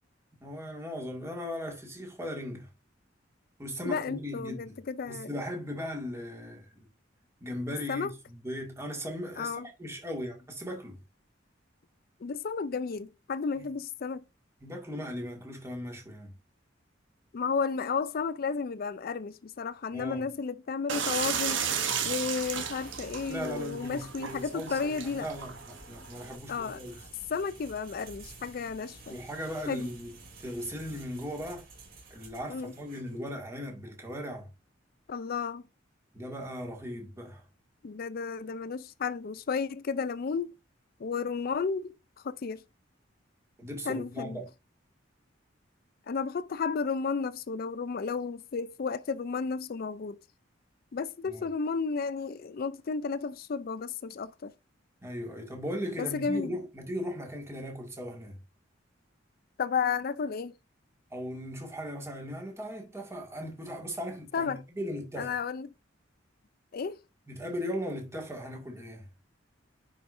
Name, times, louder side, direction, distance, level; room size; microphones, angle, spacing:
voice 1, 0.4-2.7 3.6-6.9 7.4-11.0 13.6-13.7 14.6-16.3 19.9-20.3 23.3-26.9 29.1-30.1 30.4-31.7 32.1-34.5 36.1-37.4 43.6-44.5 51.2-51.5 55.0-58.4 61.1-65.4 67.3-69.1, equal, 15° right, 2.0 m, -38 dB
voice 2, 3.9-5.3 7.9-8.1 9.4-9.7 12.2-14.2 17.3-21.6 22.0-25.3 26.5-29.2 29.7-29.9 32.5-32.7 35.1-35.6 37.8-40.5 41.0-42.0 42.2-42.6 43.9-44.4 46.1-50.2 50.9-54.5 56.0-56.6 59.6-60.6 64.3-64.6 65.2-65.7 66.7-67.0, left 5 dB, 50° left, 0.4 m, -33 dB
sound 1, 20.9-26.4, right 7 dB, 70° right, 1.3 m, -34 dB
sound 2, 21.8-33.2, right 3 dB, 50° right, 3.0 m, -50 dB
9.5 x 5.0 x 2.6 m
head